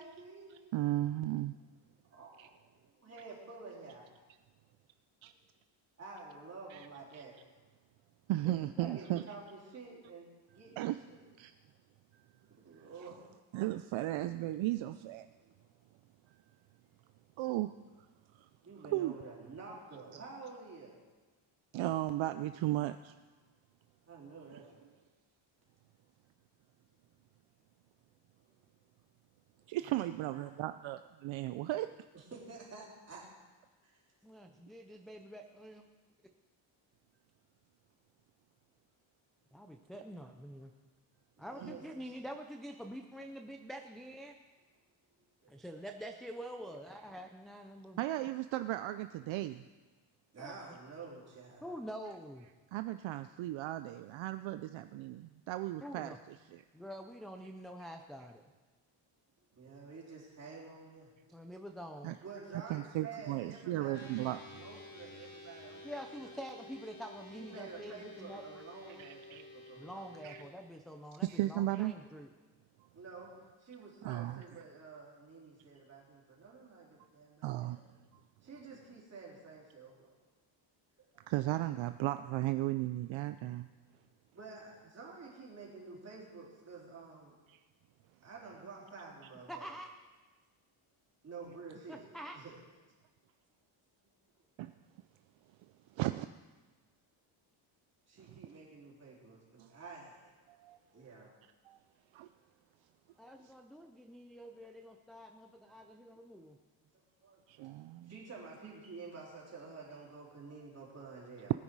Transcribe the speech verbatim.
Mm-hmm. Head full of y'all. I love them like that. I get to talk your shit and get your shit. Oh. That's a fat ass baby. He's so fat. Oh. You been Ooh. Over there knocked up. How old are you? Oh, about to be too much. I know that's right. She's talking about you been over there knocked up. Man, what? Well, did this baby back on you? I'll be cutting up, man. I was just getting you. That's what you get for befriending the bitch back again. I should have left that shit where it was. I had none. How y'all even started about arguing today? I don't know, child. Who knows? I've been trying to sleep all day. How the fuck this happening? Thought we was Who past knows? This shit. Girl, we don't even know how it started. Yeah, it just came on here. And it was on. I, I can't say too much. She already been blocked. Yeah, she was tagging people that talking about me that said this and that. Long ass for that bitch so long. That bitch long Main Street. No, she was trying to say what uh, Nene said about him, but no, no, no. Oh. She just keeps saying the same shit over. Cause I done got blocked for hanging with Nene. Goddamn. Well, Zari keep making new Facebooks because um, I done blocked five of them. No real shit. She keep making new Facebooks because I, yeah. All she's gonna do is get Nene over there. They gonna start motherfucking arguing. She gonna remove them. She talking about people keep inbox her telling her don't go because Nene gonna put her in jail.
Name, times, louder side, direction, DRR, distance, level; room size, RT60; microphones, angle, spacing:
voice 1, 0.0-0.7 2.1-2.6 3.0-4.0 6.0-7.4 8.8-11.3 12.5-13.3 15.4-15.5 18.6-21.0 24.1-25.0 28.5-28.6 29.8-29.9 30.3-30.6 32.1-33.3 33.8-34.0 41.4-42.1 45.4-45.6 50.3-51.7 59.6-61.1 62.2-66.3 67.3-70.1 72.9-73.3 73.6-77.8 78.4-80.2 81.0-81.1 83.9-84.0 84.3-87.4 88.2-89.7 91.2-92.1 92.3-92.6 98.1-100.3 100.9-101.3 103.4-103.5 107.2-107.7 108.1-111.5, right 4 dB, 30° right, -4 dB, 3.8 m, -50 dB
voice 2, 0.7-1.6 2.4-2.5 6.7-6.9 7.1-7.2 8.3-9.2 10.8-11.0 11.4-11.5 12.1-12.3 12.7-13.1 13.5-15.3 16.3-16.4 17.4-17.7 18.9-19.1 20.1-20.2 21.7-23.1 29.7-31.9 41.6-41.8 48.0-49.6 52.7-56.1 56.5-56.6 62.0-62.2 62.5-64.4 69.0-69.4 70.2-70.4 71.2-71.9 74.0-74.4 77.4-77.8 81.3-83.7 87.5-87.6 94.6-94.7 96.0-96.3 99.6-99.7 100.5-100.8 101.7-101.8 102.1-102.3 107.5-108.1, right 15 dB, 70° right, 10 dB, 0.6 m, -35 dB
voice 3, 8.4-9.0 34.2-35.9 39.5-40.7 41.4-44.3 45.5-48.0 50.4-50.6 51.6-52.5 55.8-56.2 56.7-58.4 61.3-62.2 65.8-68.6 69.8-72.3 89.5-89.9 91.9-92.4 103.2-106.6, equal, ahead, 2 dB, 0.4 m, -46 dB
sound 1, 63.9-70.5, left 2 dB, 45° left, 3.7 m, -52 dB
20.0 x 9.6 x 4.7 m, 1.3 s
cardioid pair, 165°, 49 cm